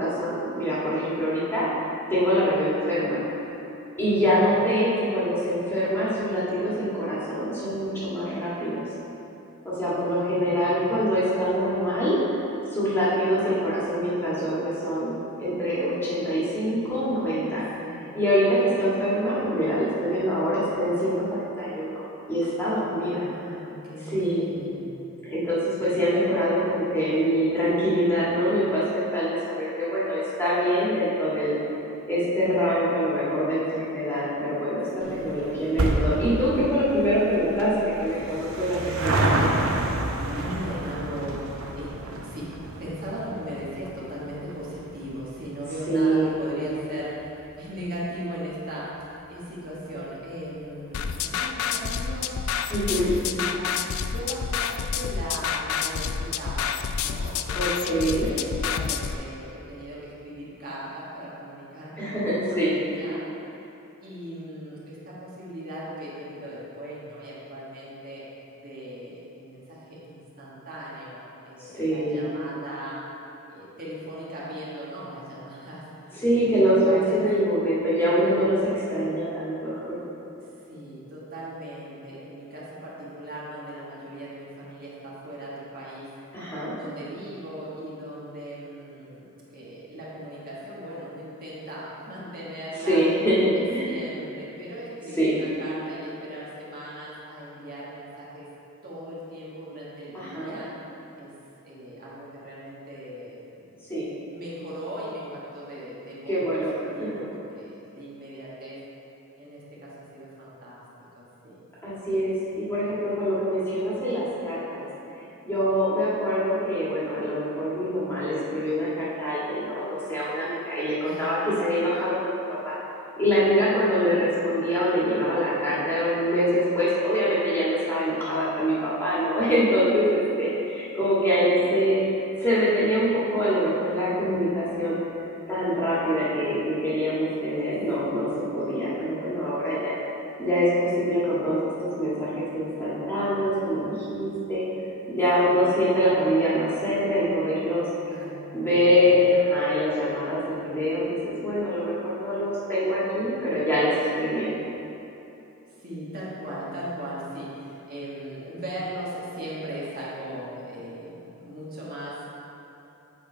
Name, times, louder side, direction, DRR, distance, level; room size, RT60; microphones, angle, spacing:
voice 1, 0.0-1.7 2.1-3.2 4.0-8.8 9.8-12.2 12.7-15.1 15.4-17.6 18.1-22.0 22.3-23.2 24.1-24.4 25.2-31.5 32.1-37.7 38.0-39.5 45.9-46.3 52.7-53.1 57.5-58.3 62.0-62.7 71.7-72.3 76.2-79.8 86.3-86.7 92.9-93.9 95.2-95.3 100.1-100.6 103.9-104.1 106.3-106.7 107.0-107.1 111.8-114.8 115.4-122.8 123.2-132.0 132.4-135.0 135.5-139.9 140.4-144.6 145.1-147.8 148.5-153.9 154.2-154.7, equal, 10° left, -9 dB, 1.8 m, -24 dB
voice 2, 4.0-4.3 9.7-10.9 17.8-18.1 22.9-24.8 25.1-25.2 25.8-25.9 35.0-35.2 39.8-52.3 52.9-53.8 54.1-63.2 64.0-73.0 73.5-76.1 76.4-77.2 80.4-86.1 86.7-93.0 93.5-98.5 98.8-100.7 101.2-101.3 101.6-103.8 104.3-106.5 106.9-108.8 109.4-110.8 111.1-112.2 121.0-121.3 128.0-128.8 138.0-138.2 145.4-145.6 148.1-148.8 155.7-162.3, equal, 45° right, -7 dB, 1.5 m, -38 dB
sound 1, 35.0-47.8 48.1-48.2 49.0-49.1 49.3-49.4 49.7-49.8, right 1 dB, 75° right, 0.8 m, -30 dB
sound 2, 50.9-59.1, left 6 dB, 70° left, 0.4 m, -29 dB
7.7 x 5.3 x 4.5 m, 2.9 s
head